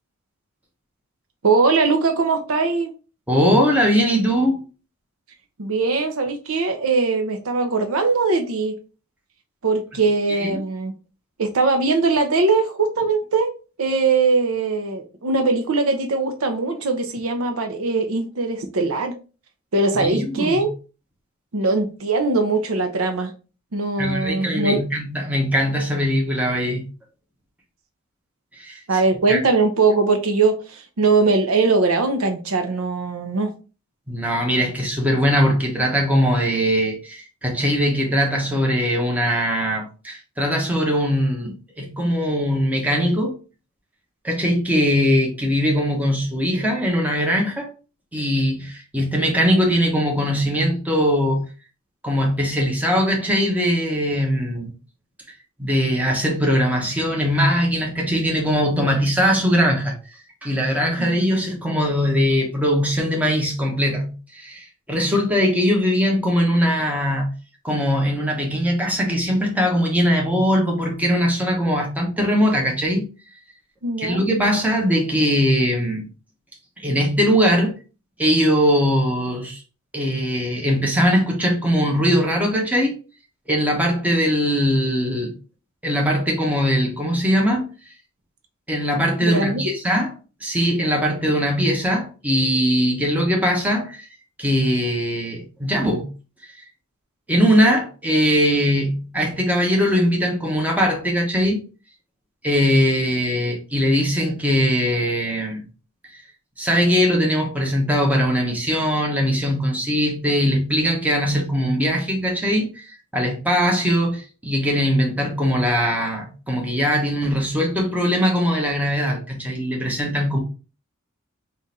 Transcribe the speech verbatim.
Hola Luca, ¿cómo estáis? Hola, bien, ¿y tú? Bien, ¿sabéis qué? Eh, me estaba acordando de ti porque ¿Qué? mm, estaba viendo en la tele justamente eh, una película que a ti te gusta mucho que se llama Pare- eh, Interestelar. Pero ¿sabéis Sí, pues. qué? No entiendo mucho la trama. La verdad es que a No, mí me no. encanta, me encanta esa película, oye. A ver, cuéntame un poco porque yo no me he logrado enganchar, no, no. No, mira, es que es súper buena porque trata como de, ¿cachai? De que trata sobre una, trata sobre un, es como un mecánico, ¿cachai? Que, que vive como con su hija en una granja y, y este mecánico tiene como conocimiento como especializado, ¿cachai? De, de hacer programación en máquinas, ¿cachai? Tiene como automatizada su granja. Y la granja de ellos es como de, de producción de maíz completa. Resulta de que ellos vivían como en una, como en una pequeña casa que siempre estaba como llena de polvo porque era una zona como bastante remota, ¿cachai? ¿Qué es lo ¿Ya? que pasa? De que mm, en este lugar ellos eh, empezaban a escuchar como un ruido raro, ¿cachai? En la parte del, en la parte como del, ¿cómo se llama? En la parte de ¿De una la pieza, sí, en la parte de una pieza, y ¿qué es lo que pasa? Que ya, po, en una, eh, a este caballero lo invitan como una parte, ¿cachai? Eh, y le dicen que sabe que lo tenemos presentado para una misión, la misión consiste, y le explican que van a hacer como un viaje, ¿cachai? Al espacio, y que quieren inventar como la, como que ya tienen resuelto el problema como de la gravedad, ¿cachai? Le presentan como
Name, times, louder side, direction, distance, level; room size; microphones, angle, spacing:
voice 1, 1.4-2.9 5.6-8.7 9.6-10.9 11.4-13.5 13.8-19.1 19.7-20.7 21.5-23.3 23.7-24.8 28.9-33.5 61.0-61.2 73.8-74.2 89.2-89.7, right 3 dB, 70° right, 0.7 m, -21 dB
voice 2, 3.3-4.6 10.3-10.6 20.0-20.7 24.0-26.8 28.6-29.0 29.3-29.4 34.1-43.3 44.2-47.7 48.1-51.5 52.0-54.7 55.6-59.9 60.4-67.3 67.6-73.0 74.0-76.1 76.8-77.7 78.2-79.6 79.9-82.9 83.5-85.3 85.8-87.6 88.7-90.1 90.4-94.1 94.4-96.1 97.3-101.6 102.4-105.6 106.6-120.4, equal, 5° right, 0.9 m, -21 dB
3.8 x 2.5 x 4.1 m
head